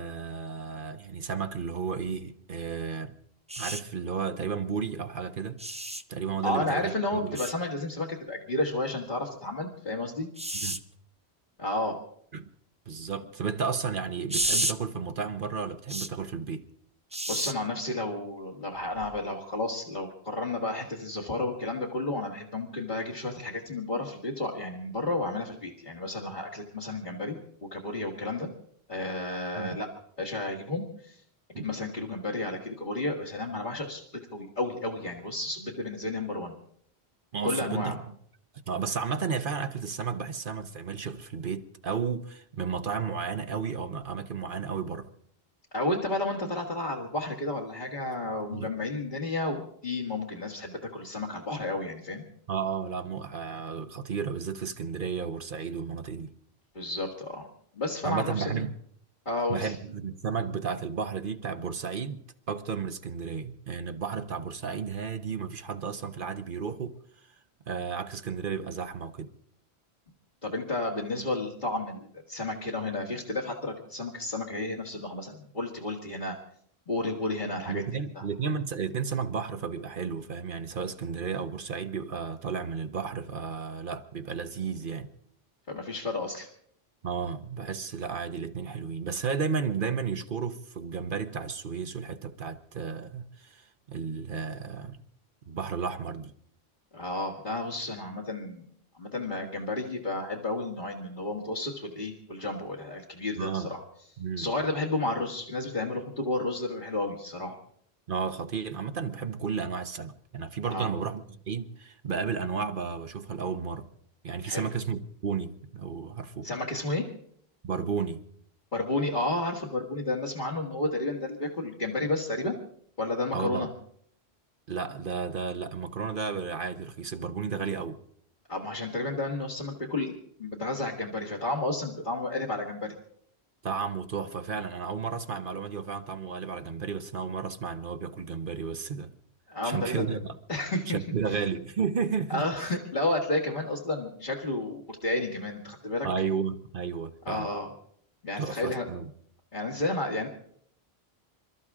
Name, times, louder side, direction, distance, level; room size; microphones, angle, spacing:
voice 1, 0.0-3.1 3.6-5.6 6.1-7.4 10.5-10.8 12.3-12.4 12.9-16.6 29.6-29.8 31.5-31.7 37.3-38.0 38.7-45.1 48.5-48.7 52.5-56.3 58.0-58.7 59.5-67.0 67.7-69.3 77.7-85.1 87.0-95.0 95.5-96.3 103.4-103.7 104.2-104.5 108.1-113.9 114.2-116.5 117.6-118.2 123.3-123.7 124.7-128.0 133.6-139.1 139.6-140.3 140.9-142.7 146.0-147.5 148.4-149.1, right 6 dB, 55° right, 1.1 m, -33 dB
sound 1, 3.5-3.8 5.6-6.0 7.3-7.5 10.4-10.8 14.3-14.7 15.9-16.1 17.1-17.5 19.0-19.2, right 1 dB, 10° right, 0.5 m, -30 dB
voice 2, 6.4-10.3 11.6-12.0 17.3-27.4 27.7-28.5 28.9-29.9 30.2-31.2 31.6-36.6 37.4-38.0 45.7-52.2 56.7-57.5 57.8-58.6 59.3-59.8 70.4-76.4 76.9-77.9 78.2-78.3 85.7-86.5 96.9-98.7 98.9-103.8 104.4-107.6 110.6-110.9 114.4-114.7 116.4-117.0 118.7-122.6 123.0-123.7 128.5-132.9 139.5-140.2 140.5-141.0 141.3-141.4 142.3-146.1 147.3-147.7 148.2-148.9 149.5-150.3, left 2 dB, 50° left, 2.1 m, -32 dB
27.5 x 13.5 x 3.6 m
omnidirectional pair, 1.1 m